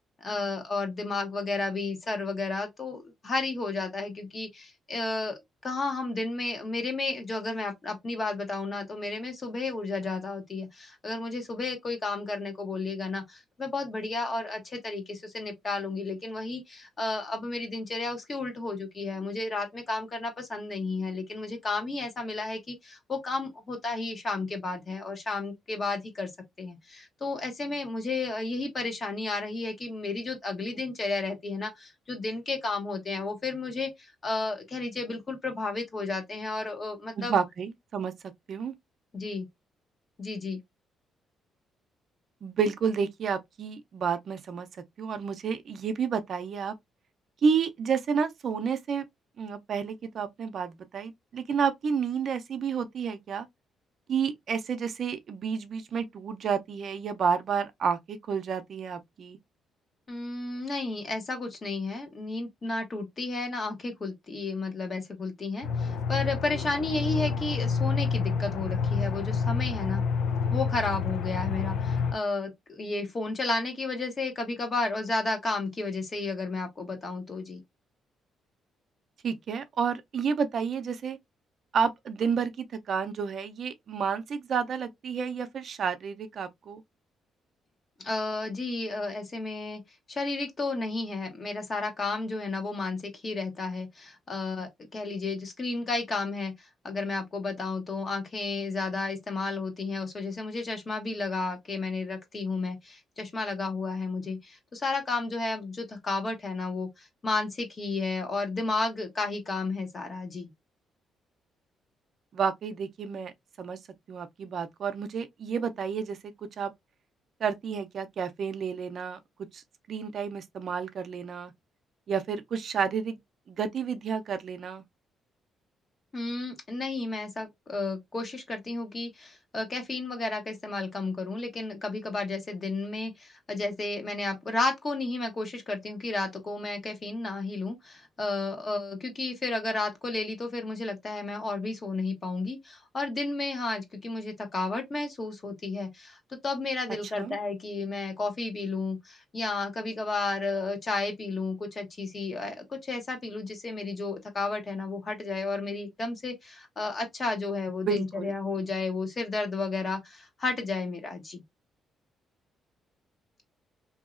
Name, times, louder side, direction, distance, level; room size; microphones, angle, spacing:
voice 1, 0.2-26.3 26.6-37.3 39.1-39.5 40.2-40.6 60.1-70.0 70.5-77.6 88.0-89.8 90.1-110.5 126.1-161.4, left 3 dB, 40° left, 1.0 m, -32 dB
voice 2, 37.2-38.1 38.5-38.7 42.4-44.7 45.0-46.7 47.4-49.1 49.4-53.5 54.1-59.4 79.2-81.2 81.7-86.8 112.3-113.3 113.6-113.8 114.1-116.7 117.4-119.2 119.5-119.6 119.9-121.5 122.1-123.2 123.5-124.8 147.1-147.4 157.9-158.3, right 6 dB, 60° right, 0.5 m, -30 dB
Aircraft, 65.6-72.1, left 5 dB, 80° left, 0.4 m, -28 dB
2.9 x 2.7 x 2.5 m
cardioid pair, 90°, 0 cm